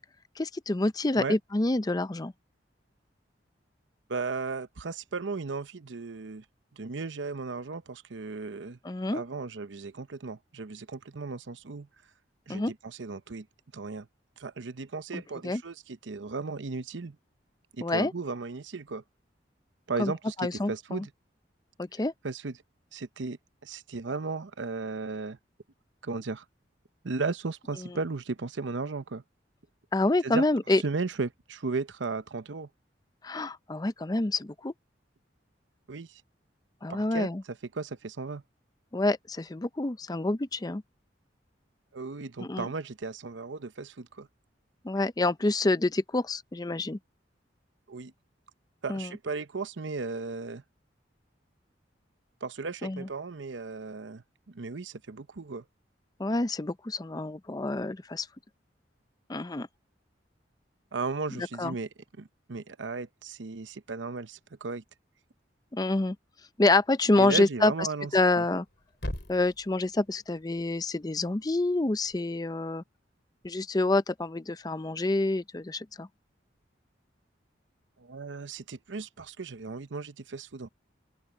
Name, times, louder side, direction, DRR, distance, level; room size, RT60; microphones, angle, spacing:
voice 1, 0.4-2.3 8.8-9.2 12.5-12.7 15.1-15.6 17.8-18.1 20.0-20.1 20.4-21.1 21.8-22.1 29.9-30.8 33.2-34.7 36.8-37.4 38.9-40.8 42.4-42.7 44.8-47.0 48.9-49.1 52.8-53.1 56.2-58.3 59.3-59.7 61.3-61.7 65.7-66.2 66.6-67.9 68.1-68.6 69.3-72.8 73.4-76.1, left 2 dB, 20° left, 0.5 m, -27 dB
voice 2, 4.1-6.4 6.7-8.8 9.1-11.9 12.5-13.5 13.7-14.1 14.4-17.2 17.8-19.0 19.9-21.1 22.2-22.6 22.9-23.4 23.6-25.4 26.0-26.4 27.0-29.2 30.2-30.4 30.8-32.7 35.9-36.2 36.9-37.3 37.7-38.4 41.9-44.3 47.9-48.1 48.8-50.6 52.4-55.6 60.9-61.9 62.2-64.8 67.2-68.1 68.4-68.5 78.0-80.7, right 4 dB, 90° right, 0.8 m, -35 dB
Thump thud, 68.1-72.2, left 1 dB, 60° left, 3.2 m, -43 dB
open air
head